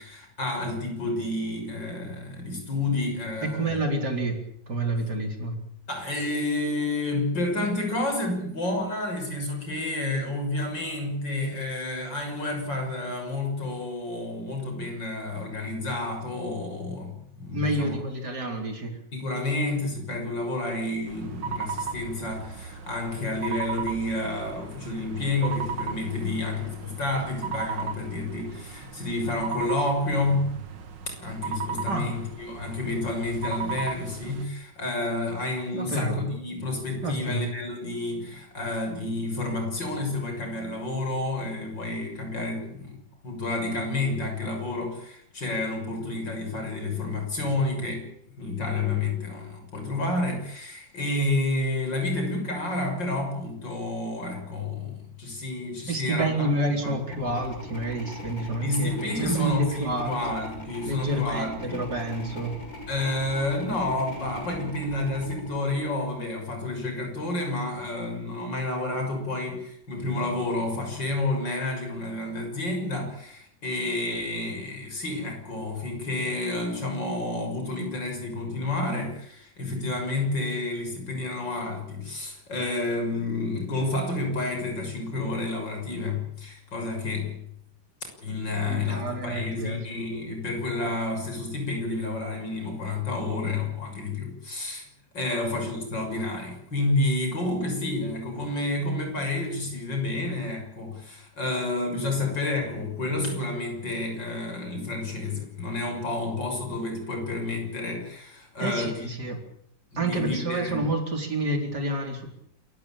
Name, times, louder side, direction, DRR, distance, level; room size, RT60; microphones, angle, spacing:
voice 1, 0.0-3.8 5.9-18.0 19.1-30.5 31.2-43.0 43.2-56.5 56.8-57.0 57.2-57.3 58.6-61.8 62.9-87.4 88.2-94.8 95.1-109.0 109.9-110.9, left 2 dB, 80° left, 4 dB, 7.3 m, -30 dB
voice 2, 3.4-4.4 4.7-5.6 17.5-19.0 31.9-32.1 35.7-36.2 37.0-37.4 55.9-60.1 60.8-62.5 88.6-89.8 95.3-95.4 108.6-109.4 109.9-112.3, right 2 dB, 60° right, 3 dB, 4.8 m, -29 dB
Pedestrian Crossing Seoul, 21.1-34.5, right 7 dB, 80° right, 2.2 m, -36 dB
sound 1, 57.0-66.4, left 1 dB, 50° left, 6.9 m, -41 dB
27.5 x 15.0 x 8.9 m, 0.71 s
omnidirectional pair, 2.0 m